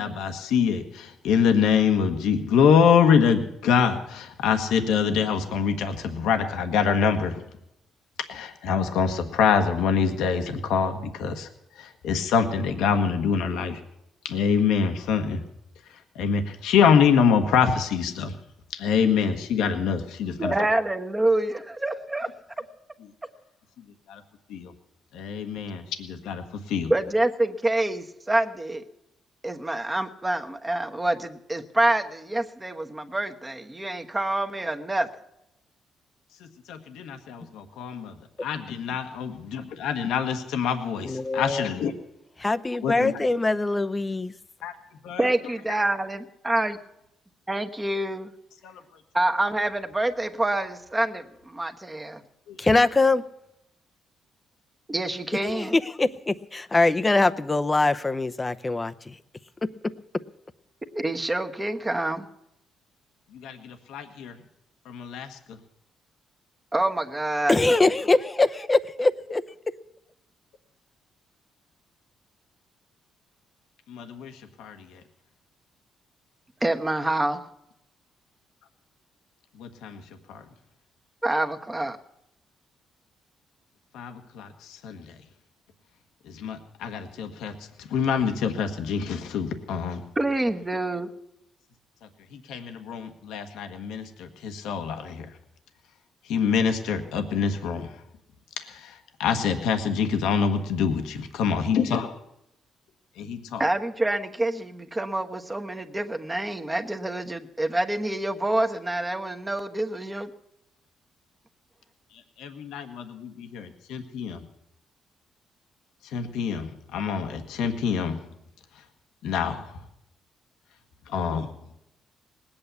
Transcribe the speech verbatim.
I see it in the name of Jesus. Glory to God. I said the other day I was going to reach out to Veronica. I got her number. And I was going to surprise her one of these days and call because it's something that God want to do in her life. Amen. Something. Amen. She don't need no more prophecy stuff. Amen. She got enough. She just got to. Hallelujah. She just got to fulfill. Amen. She just got to fulfill. But just in case, Sunday is my, I'm, um, uh, well, it's Friday. Yesterday was my birthday. You ain't called me or nothing. Sister Tucker, didn't I say I was going to call Mother? I did not, oh, I did not listen to my voice. I should have. Happy what birthday, Mother Louise. Thank you, darling. Uh, thank you. Uh, I'm having a birthday party Sunday, Martell. Can I come? Yes, you can. All right, you're going to have to go live for me so I can watch it. It sure can come. You got to get a flight here from Alaska. Oh, my God. Mother, where's your party at? At my house. What time is your party? Five o'clock. Five o'clock Sunday. Is my I gotta tell Pastor. Remind me to tell Pastor Jenkins too. Um, Please do. Tucker, he came in the room last night and ministered his soul out of here. He ministered up in this room. I said, Pastor Jenkins, I don't know what to do with you. Come on, he talked. And he talked. I be trying to catch you. You come up with so many different names. I just heard you. If I didn't hear your voice tonight, I wouldn't know this was your. Every night, Mother, we be here at ten p.m. ten p.m. I'm on at ten p.m. now. Um,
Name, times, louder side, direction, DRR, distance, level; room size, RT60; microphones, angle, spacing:
voice 1, 0.0-7.4 8.3-11.5 11.8-13.8 14.2-15.4 16.1-18.3 18.7-20.5 24.1-24.2 24.5-24.7 25.1-26.9 36.7-38.1 38.4-41.9 42.8-43.2 44.6-44.7 45.0-45.3 48.6-48.8 52.5-52.6 63.4-64.4 64.9-65.4 73.9-74.8 79.6-80.0 80.3-80.4 83.9-85.0 86.3-90.0 92.3-95.3 96.3-97.9 98.6-102.1 103.2-103.6 112.4-114.4 116.1-118.2 119.2-119.7 121.1-121.5, left 6 dB, 90° left, 6 dB, 1.4 m, -25 dB
voice 2, 20.4-22.3 26.9-28.8 29.4-35.1 45.2-46.8 47.5-48.3 49.1-52.2 54.9-55.8 60.9-62.3 66.7-67.6 76.6-77.4 81.2-82.0 90.1-91.1 103.6-110.3, right 1 dB, 15° right, 5 dB, 1.2 m, -26 dB
voice 3, 41.1-41.7 42.4-44.3 52.6-53.2 55.5-59.2 59.6-59.9 67.5-69.7, left 2 dB, 20° left, 11 dB, 0.7 m, -23 dB
19.5 x 8.7 x 8.3 m, 0.83 s
cardioid pair, 90°, 0 cm